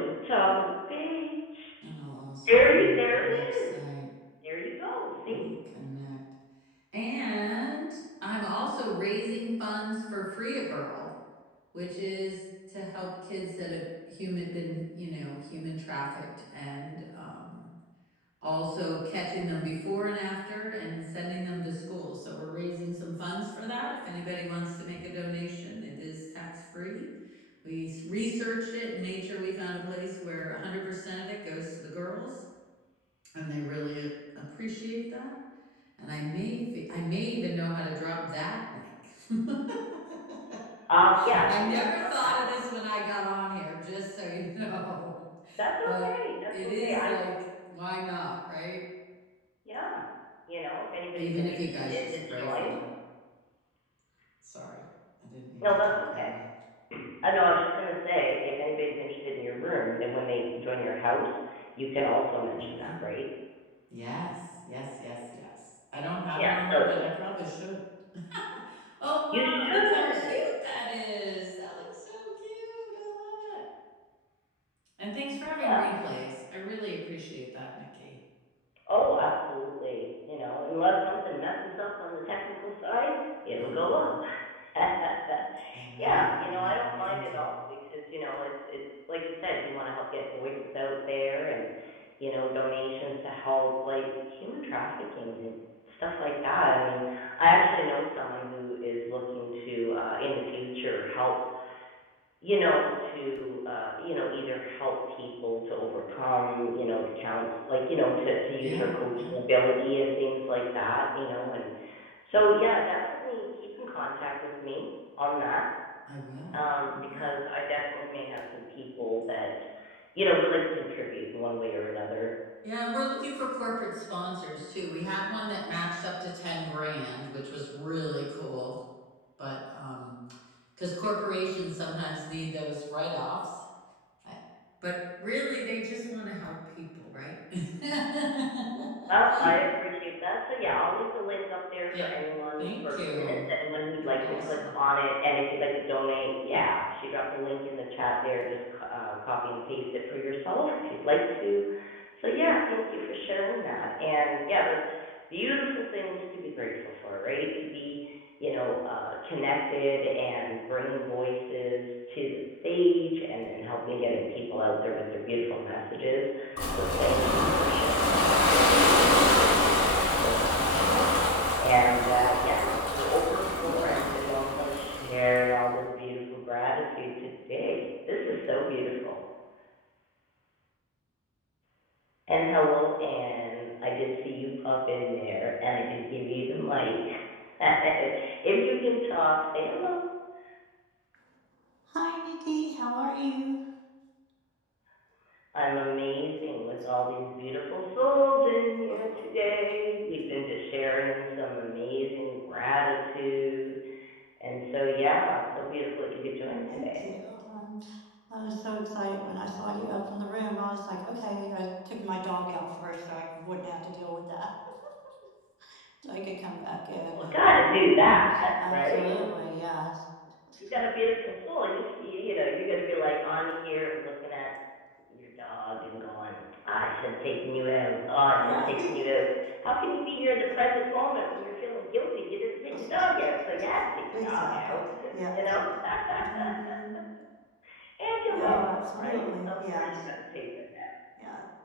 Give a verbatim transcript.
Top of the page. There you there it is. website. There you go, see? Reconnect. And I'm also raising funds for Free a Girl, which is to help kids that have human been, you know, human trafficked, and um also catching them before and after and sending them to school. So we're raising some funds for that. If anybody wants to make a donation, it is tax free. We s- researched it and made sure we found a place where one hundred percent of it goes to the girls, and they really a- appreciate that. And I may fi- I may even know how to drop that link. Um, yeah, I you never drop thought that of this when I got on here, just so you know. That's But okay, that's it okay. is I like, why not, right? Yeah. You know, if anybody's Even if you interested guys in just in pray for joining. them. Sorry, I didn't mean No, to that's talk okay. over you. I know, I was just gonna say, if anybody's interested in your room, then when they join your house, you can also mention that, Mm-hmm. right? Yes, yes, yes, yes. I don't have it Yeah, on there, so but I probably should. Oh, you wow, look how should. cute that is. That looks so cute. I love it. And thanks for having Yeah. replays. I really appreciate that, Nikki. Oh, absolutely. You know, unless something messes up on the technical side, it'll go up. Amen. Yeah, Amen. you know, I don't Amen. mind at Thank you. all because, you know, it's it's like you said, you want to help get voices out there and, you know, donations to help like human trafficking and stuff like that. I mean, I actually know someone who is looking to uh in the future help, you know, to uh, you know, either help people to overcome, you know, the counts, like, you know, to to use Yeah, her yeah. coaching ability and things like that, you know, and so yeah, definitely keep in contact with me on that, I will. um, Okay. because I definitely may have some people that, you know, would like to contribute in one way or another. Yeah, and we're looking for corporate sponsors too. We had one that matched up to ten grand, which was really cool. But um because corporations sometimes need those write-offs. I- But really they just want to help people, right? Well, I appreciate that. So yeah, I'll leave the link up there for Yep. anyone, Thank for you. anyone who'd You're like to click awesome. on it, and if you'd like to donate, yeah, she dropped the link in the chat there. Just uh, copy and paste it for yourself if you'd like to. So yeah, thank you for sharing that. And yeah, there's beautiful things to be grateful for, right? To be, you know, uh, connected and bringing voices to the stage, and then helping getting people out there with their beautiful messages. So thank you for sharing that. So special. And uh, yeah, we'll open the floor. Anybody else want to share all this beautiful gratitude today? This is so beautiful. And hello, Anne. I did see you pop in there, and I did give you the mic. If you can talk, say hello. Hi, Nikki. How are you? I'm amazing with all these beautiful souls in here today. We've been just sharing some amazing gratitude. And so, yeah, it's so beautiful that you could join Thank today. you. Um, I was so excited when I saw you open the room. I was like, okay, I took my dog out first so I wouldn't have to deal with that. So I could come back in. Well, And got to do that, right? absolutely, yes. You got a beautiful soul. You you know, you're gonna be like on here looking at your dog and going, oh, I should have taken you out. Oh, I should have taken Right. you out. How can you be here in the present moment when you're feeling guilty you didn't take your dog out? So you had to take your dog out, Exactly. Yeah. you know? Mm-hmm. And you Yeah, will, right? absolutely. Of course you Yes. got to take them out. Yeah.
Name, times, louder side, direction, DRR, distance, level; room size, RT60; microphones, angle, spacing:
voice 1, 0.0-1.7 2.5-3.7 4.4-5.4 40.9-41.9 42.2-42.4 45.6-47.1 49.7-50.0 50.5-51.5 51.9-52.7 55.6-56.3 56.9-63.3 66.4-66.9 69.3-70.4 75.6-75.9 78.9-83.1 83.4-84.4 84.7-88.8 89.1-95.5 95.9-101.9 102.4-113.5 113.8-114.9 115.2-115.6 116.5-122.3 139.1-168.6 169.1-171.3 171.6-177.8 178.1-179.2 182.3-190.1 195.5-204.1 204.4-206.9 217.1-219.1 220.6-224.5 225.1-234.8 235.4-236.7 237.6-239.9 240.3-240.9, equal, 35° left, -2 dB, 0.4 m, -29 dB
voice 2, 1.8-2.5 3.2-3.4 3.7-4.1 5.3-6.2 6.9-11.1 11.7-12.4 12.7-17.7 18.4-26.5 26.7-32.3 33.3-34.1 34.3-35.3 36.0-40.6 41.5-46.1 46.5-47.3 47.7-48.8 51.1-52.9 54.5-54.8 55.2-55.7 56.1-56.4 62.6-63.0 63.9-64.4 64.6-65.5 65.9-67.8 68.1-73.6 75.0-78.2 83.6-84.1 85.7-87.4 108.6-109.4 116.1-116.6 117.1-117.3 122.6-128.7 129.4-130.1 130.8-133.4 134.2-134.4 134.8-139.5 141.9-142.1 142.6-143.5 144.0-144.7, equal, 85° right, -7 dB, 1.0 m, -35 dB
Ocean, 166.6-175.4, left 1 dB, 80° left, 0.6 m, -25 dB
voice 3, 191.9-193.7 196.8-196.9 199.1-199.2 206.4-214.9 215.6-217.4 218.6-220.0 220.5-220.7 228.4-228.9 230.5-230.6 232.7-233.0 234.1-234.8 235.1-235.4 236.3-236.9 238.3-240.1 241.2-241.4, right 1 dB, 65° right, 0 dB, 0.5 m, -35 dB
2.8 x 2.1 x 2.6 m, 1.3 s
head